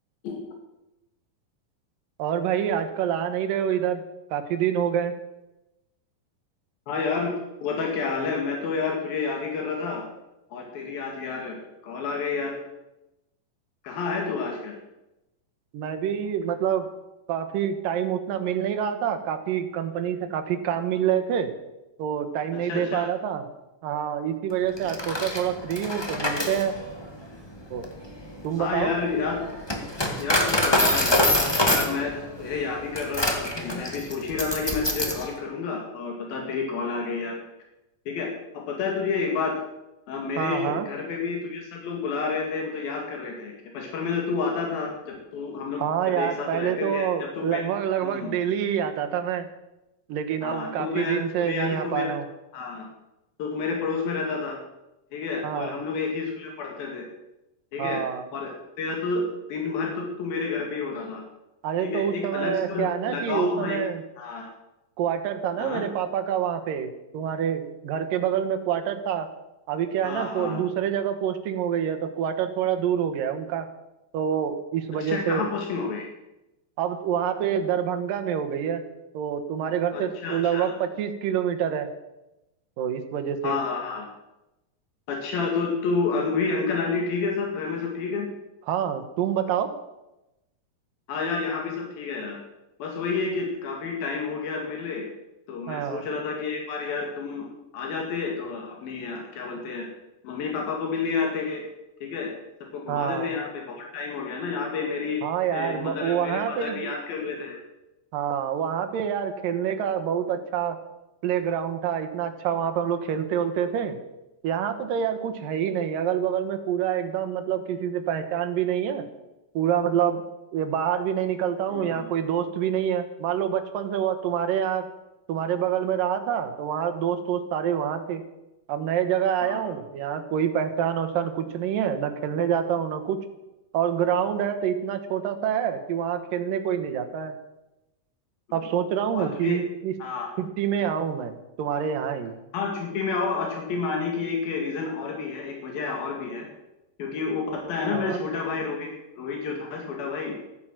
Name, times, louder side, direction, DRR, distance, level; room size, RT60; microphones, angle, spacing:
voice 1, 2.2-4.0 4.3-5.2 15.7-16.9 17.3-21.5 22.0-23.5 23.8-26.8 27.7-27.9 28.4-28.9 40.4-40.9 45.8-49.5 50.1-52.2 55.4-55.8 57.8-58.3 61.6-64.0 65.0-69.3 69.7-73.7 74.1-75.5 76.8-78.8 79.1-81.9 82.8-83.6 88.7-89.7 95.7-96.0 102.9-103.3 105.2-107.0 108.1-110.8 111.2-114.0 114.4-119.1 119.5-120.2 120.5-124.9 125.3-128.2 128.7-133.2 133.7-137.3 138.5-139.9 140.4-142.3 147.9-148.2, right 9 dB, 75° right, 7 dB, 2.9 m, -27 dB
voice 2, 6.9-7.3 7.6-10.0 10.5-11.6 11.8-12.6 13.8-14.8 22.5-23.1 28.6-29.4 30.2-37.4 38.1-38.3 38.5-39.6 40.1-45.8 46.2-47.6 48.0-48.3 50.4-52.2 52.5-52.9 53.4-54.6 55.1-57.0 57.7-58.0 58.3-58.5 58.8-59.2 59.5-61.2 61.8-63.8 64.2-64.5 65.6-65.8 70.0-70.6 75.0-76.1 79.9-80.7 83.4-84.1 85.1-88.3 91.1-92.4 92.8-95.1 95.5-97.5 97.7-99.9 100.2-101.6 102.0-102.3 102.7-105.2 105.5-107.6 121.7-122.1 129.4-129.6 139.1-139.6 140.0-140.3 142.5-146.5 147.0-148.9 149.2-150.3, left 4 dB, 80° left, 1 dB, 3.8 m, -30 dB
Coin (dropping), 24.8-35.3, left 1 dB, 30° left, 0.4 m, -26 dB
15.0 x 9.5 x 7.4 m, 0.95 s
omnidirectional pair, 4.1 m